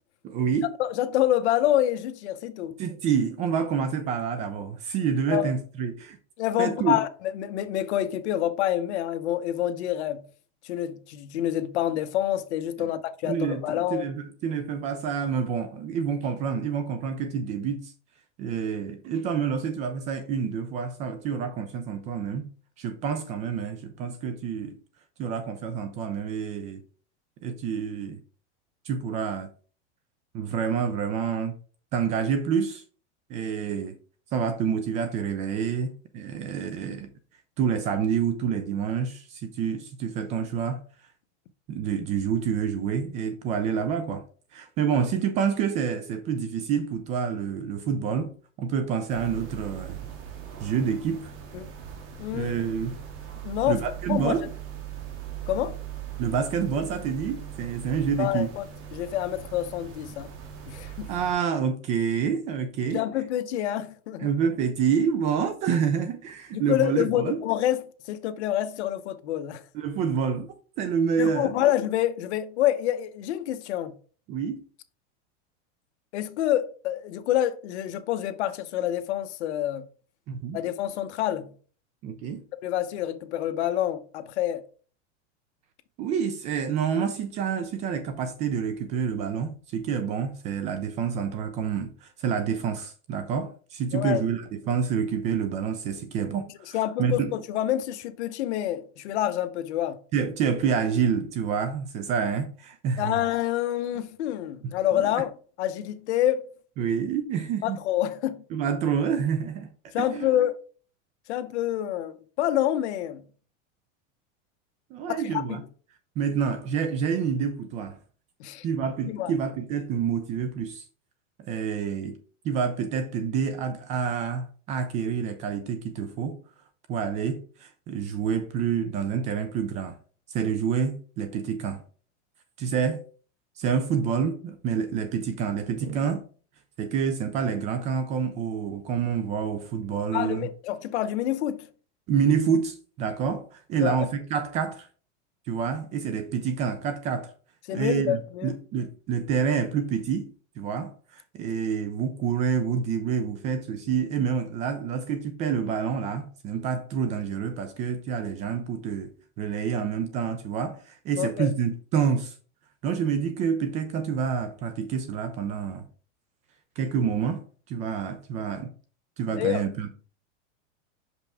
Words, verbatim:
Oui. J'attends j'attends le ballon et je tire, c'est tout. Titi, on va commencer par là d'abord. Si je devais Non, t'instruire, Ils vont fais tout. pas, mes, mes- mes coéquipiers ne vont pas aimer, hein. Ils vont, ils vont dire, euh, tu ne, tu, tu nous aides pas en défense, tu es juste en attaque, tu Tu attends le ne, tu- tu ballon. ne- tu ne fais pas ça, mais bon, ils vont comprendre. Ils vont comprendre que tu débutes. Et, et toi-même, lorsque tu vas faire ça une, deux fois, ça, tu auras confiance en toi-même. Je pense quand même, hein, je pense que tu, tu auras confiance en toi-même et, et tu, tu pourras vraiment, vraiment t'engager plus et ça va te motiver à te réveiller euh, tous les samedis ou tous les dimanches si tu, si tu fais ton choix de- du jour où tu veux jouer et pour aller là-bas, quoi. Mais bon, si tu penses que c'est, c'est plus difficile pour toi le, le football, on peut penser à un autre euh, jeu d'équipe, Hmm, euh, non, le franchement, moi, je- basketball. comment? Le basketball, ça te dit? C'est, c'est un jeu Non, d'équipe. écoute, j'ai fait un mètre soixante-dix, hein. Ah, ok, ok. Je suis un peu petit, hein. Un peu petit, bon. Du coup, Le le, le foot, volleyball, on reste, s'il te plaît, on reste sur le football. le football, c'est le Du coup, meilleur. voilà, je vais, je vais, ouais, y a- j'ai une question. Oui, Est-ce que, euh, du coup, là, je, je pense que je vais partir sur la défense, euh, la mhm, défense centrale. ok. C'est plus facile, récupérer le ballon. Après, Oui, c'est normalement si tu as, si tu as les capacités de récupérer le ballon, ce qui est bon, c'est la défense centrale comme c'est la défense, d'accord? Si tu peux jouer ouais, la défense et récupérer le ballon, c'est ce qui est bon. je, je suis un peu Maintenant, costaud, tu vois, même si je suis petit, mais je suis large un peu, tu vois. tu es, tu es plus agile, tu vois, c'est ça, hein? Euh, hmm, Alors là, agilité, Oui, pas trop. pas trop. Je suis un peu, je suis un peu, euh, pas lent, mais pas Ouais, très je vois. rapide. Maintenant, j'ai, j'ai une idée pour toi qui va, peut- qui Dis-moi. va peut-être te motiver plus et qui va peut-être t'aider à, à- à acquérir les qualités qu'il te faut pour aller jouer plus dans un terrain plus grand. C'est de jouer les petits camps. Tu sais, c'est un football, mais les, les petits camps. Les petits camps, c'est que ce n'est pas les grands camps comme, au, comme on voit au Ah, le, mi- football genre, tu parles du mini-foot. mini-foot, d'accord? Et là, on Ouais, fait quatre quatre, tu vois? Et c'est des petits camps, quatre quatre. c'est mieux, Et ouais, c'est mieux. le, le- le terrain est plus petit, tu vois? Et vous courez, vous driblez, vous faites ceci. Et même là, lorsque tu perds le ballon, là, c'est même pas trop dangereux parce que tu as les gens pour te relayer en même temps, tu vois? Et c'est plus Ok. intense. Donc, je me dis que peut-être quand tu vas pratiquer cela pendant quelques moments, tu vas, tu vas, tu vas gagner un D'ailleurs, peu.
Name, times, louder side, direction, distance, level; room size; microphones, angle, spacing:
voice 1, 0.2-0.7 2.8-6.2 6.6-7.0 12.8-12.9 13.2-17.9 18.4-22.5 22.8-24.7 25.2-26.8 27.4-28.2 28.9-29.5 30.3-31.5 31.9-32.8 33.3-34.0 34.3-37.1 37.6-40.8 41.7-44.2 44.5-50.0 50.6-51.3 52.3-52.9 53.7-54.5 56.2-58.5 61.1-63.0 64.2-67.4 69.7-71.5 74.3-74.6 80.3-80.6 82.0-82.4 86.0-97.3 100.1-103.2 104.6-105.1 106.8-107.8 108.5-109.7 110.0-110.3 114.9-115.6 116.2-118.0 118.6-120.8 121.4-122.2 122.4-126.4 126.9-130.0 130.3-131.8 132.6-133.0 133.6-136.2 136.8-140.5 142.1-144.9 145.5-147.3 147.7-150.3 150.6-162.3 162.8-165.8 166.8-168.7 169.2-169.9, right 7 dB, 20° right, 0.3 m, -28 dB
voice 2, 0.8-2.8 5.3-5.5 6.4-7.1 7.3-10.2 10.6-14.1 51.5-51.7 52.2-52.6 53.4-53.8 54.1-54.4 55.5-55.8 58.2-58.6 58.9-60.3 60.7-61.1 62.9-64.3 66.5-69.6 71.2-73.9 76.1-79.8 80.5-81.5 82.6-84.6 93.9-94.2 96.7-100.0 103.0-105.3 105.6-106.4 107.6-108.4 109.9-110.6 111.3-113.2 115.1-115.6 118.4-118.7 119.1-119.3 140.1-141.7 143.8-144.0 147.7-148.5 161.1-161.5 169.3-169.6, left 12 dB, 70° left, 0.9 m, -27 dB
sound 1, 49.1-61.3, right 9 dB, 45° right, 1.7 m, -40 dB
6.0 x 5.4 x 3.5 m
supercardioid pair, 150°, 36 cm